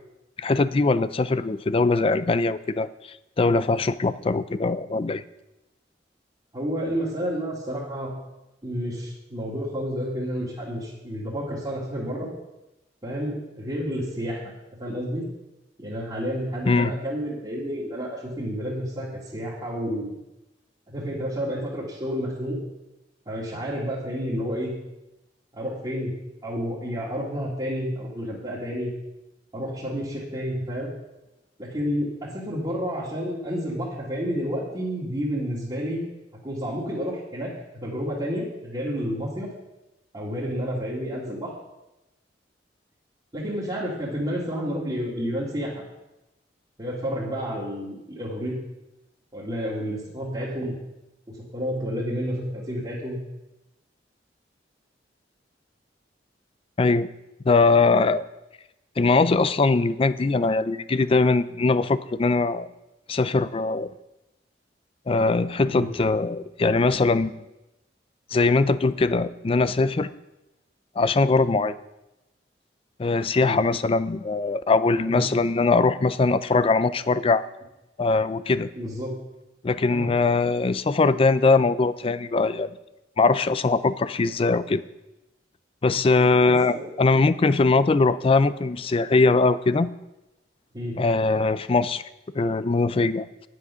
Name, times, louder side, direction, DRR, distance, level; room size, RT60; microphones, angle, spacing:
voice 1, 0.4-2.9 3.4-5.2 16.7-16.9 56.8-57.1 57.4-58.2 59.0-62.7 63.1-63.9 65.1-67.4 68.3-70.1 71.0-71.8 73.0-77.4 78.0-78.7 79.6-82.7 83.2-84.8 85.8-89.9 91.0-92.0 92.3-93.2, left 3 dB, 30° left, 15 dB, 0.4 m, -21 dB
voice 2, 6.5-8.1 8.6-12.3 13.0-14.5 14.8-15.2 15.8-20.2 20.9-22.6 23.3-24.7 25.5-26.1 26.4-28.9 29.5-30.9 31.6-36.0 36.4-39.5 40.1-41.5 43.3-45.8 46.8-48.6 49.3-50.8 51.4-53.2 65.7-65.9 73.4-73.6 75.0-75.3 78.8-79.1 79.9-80.1 86.4-86.9 90.7-90.9, equal, 25° right, -8 dB, 2.2 m, -30 dB
11.0 x 8.3 x 5.6 m, 0.96 s
head